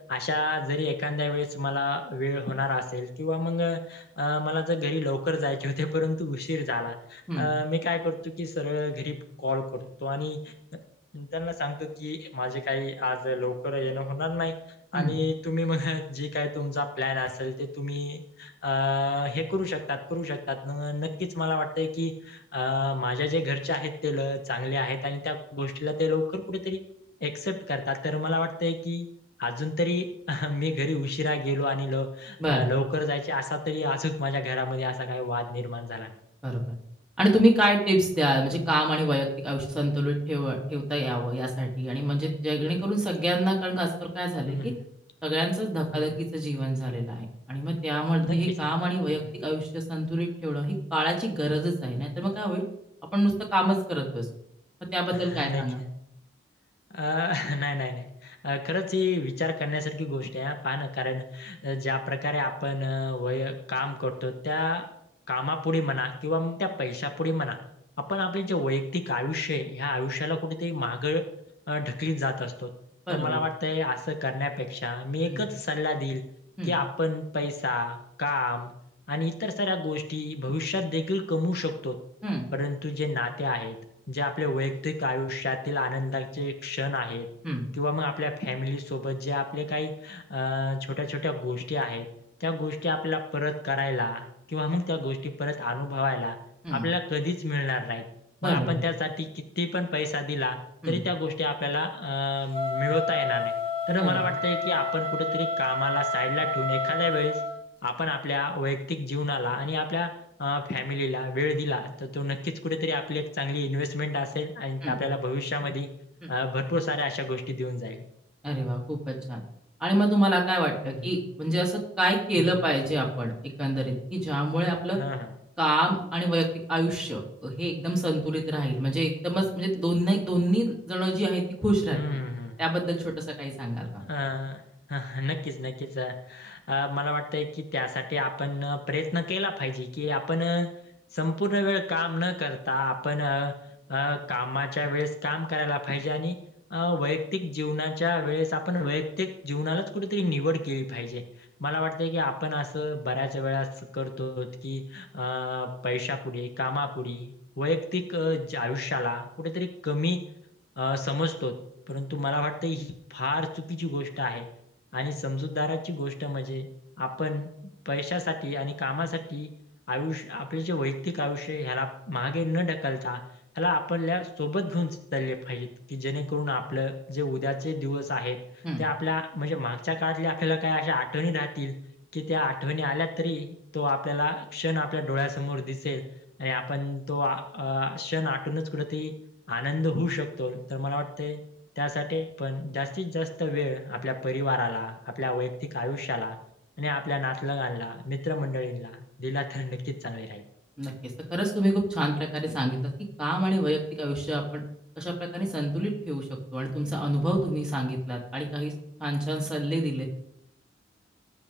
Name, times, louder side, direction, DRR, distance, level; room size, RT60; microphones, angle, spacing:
voice 1, 0.1-10.5 11.1-14.5 14.9-26.8 27.2-29.1 29.4-36.1 44.5-44.8 45.9-46.1 48.2-48.7 49.1-49.2 55.1-55.9 56.9-64.9 65.3-67.6 68.1-71.2 71.7-72.7 73.1-76.2 76.6-78.7 79.1-82.0 82.5-83.8 84.1-87.3 87.7-92.1 92.4-96.4 96.7-98.0 98.4-100.6 100.9-103.5 103.9-107.4 107.8-110.1 110.4-115.9 116.3-118.0 120.8-121.1 122.4-122.6 124.9-125.3 131.9-132.6 134.0-134.6 134.9-140.7 141.1-143.5 143.9-146.4 146.7-151.2 151.6-153.7 153.9-160.2 160.8-161.5 161.9-164.5 164.9-166.7 167.0-167.5 167.8-169.5 169.9-173.2 173.5-178.4 178.8-181.7 182.1-186.0 186.4-189.1 189.5-191.4 191.8-196.4 196.8-200.4, left 2 dB, 60° left, 7 dB, 1.0 m, -29 dB
voice 2, 32.4-32.7 36.4-36.8 37.2-44.7 45.2-52.6 53.1-54.3 54.9-55.8 73.1-73.4 75.3-75.4 76.6-76.7 82.2-82.5 87.4-87.6 96.6-96.8 98.4-98.8 100.8-101.0 103.9-104.2 114.8-115.0 116.2-116.3 118.4-119.4 119.8-123.3 123.6-125.0 125.6-132.0 132.6-134.0 178.6-178.8 200.8-200.9 201.3-202.9 203.2-204.6 205.0-206.2 206.5-208.7 209.0-210.0, right 1 dB, 5° right, -2 dB, 2.7 m, -27 dB
Wind instrument woodwind instrument, 102.5-107.5, left 2 dB, 35° left, 1.6 m, -29 dB
19.0 x 7.6 x 3.6 m, 0.76 s
head